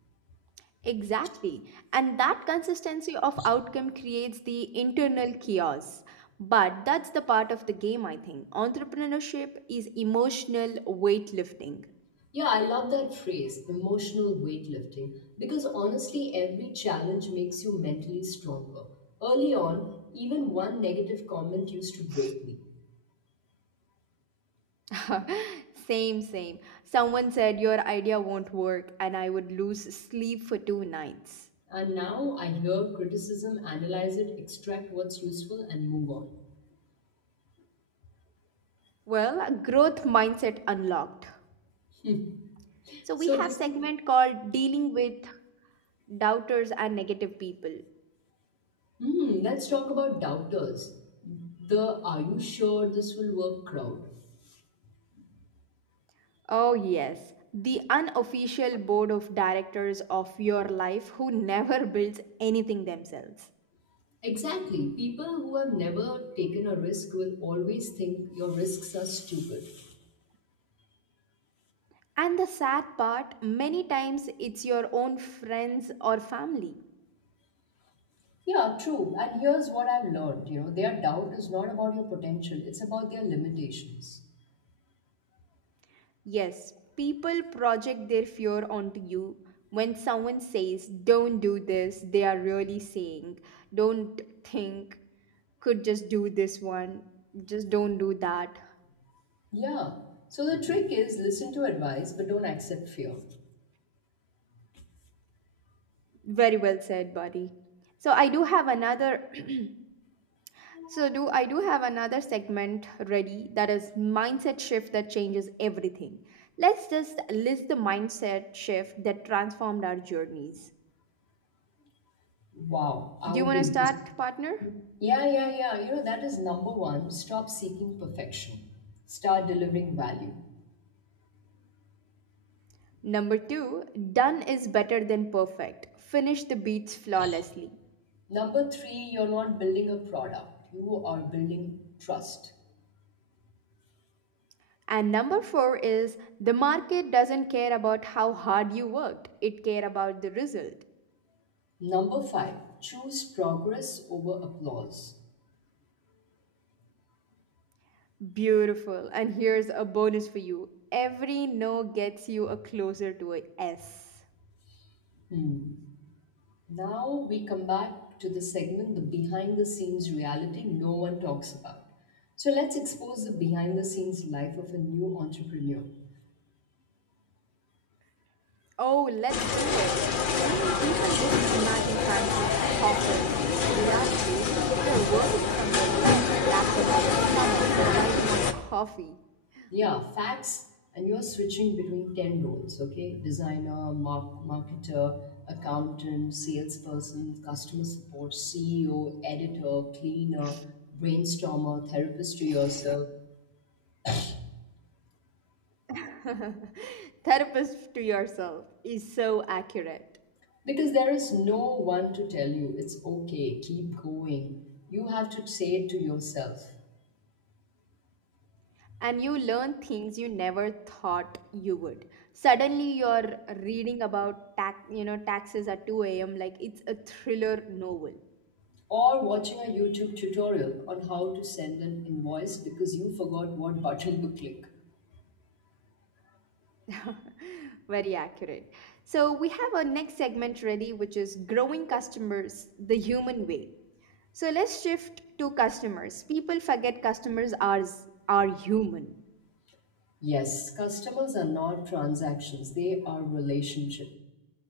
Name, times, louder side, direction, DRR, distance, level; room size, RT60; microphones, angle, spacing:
voice 1, 0.8-11.8 22.1-22.3 24.9-31.2 39.1-41.4 43.1-45.3 46.1-47.8 56.5-57.2 57.5-63.3 72.2-76.8 86.3-86.5 87.0-89.3 89.7-94.1 94.4-94.8 95.6-97.0 97.3-98.7 106.3-107.5 108.0-109.7 110.6-116.2 116.6-120.6 123.3-124.6 133.0-135.7 136.1-137.7 144.9-146.1 146.4-150.7 158.2-160.7 160.9-163.8 178.8-179.9 180.4-183.3 183.6-184.5 184.8-189.2 189.6-189.7 200.4-200.6 205.9-210.0 219.0-221.3 221.5-222.0 222.4-228.2 236.9-242.5 242.8-243.6 244.4-245.1 245.4-247.9 248.3-249.1, right 8 dB, 65° right, 15 dB, 0.8 m, -29 dB
voice 2, 12.3-18.9 19.2-19.9 20.1-22.6 31.7-36.3 42.0-42.3 42.9-43.8 49.0-50.9 51.2-54.0 55.2-55.3 64.2-69.9 78.5-84.2 99.5-100.0 100.3-103.2 110.7-110.9 122.5-123.9 124.6-124.7 125.0-128.6 129.1-130.4 137.1-137.4 138.3-142.4 151.8-155.1 165.3-165.8 166.7-171.8 172.4-175.9 180.3-180.5 189.7-190.6 190.9-200.6 200.9-203.1 204.0-204.4 210.6-214.6 214.9-216.7 228.9-234.6 237.0-237.1 250.2-254.2, left 5 dB, 85° left, 7 dB, 1.3 m, -30 dB
sound 1, 179.3-188.5, left 6 dB, 55° left, 0.9 m, -25 dB
18.0 x 7.8 x 6.5 m, 1.1 s
omnidirectional pair, 1.1 m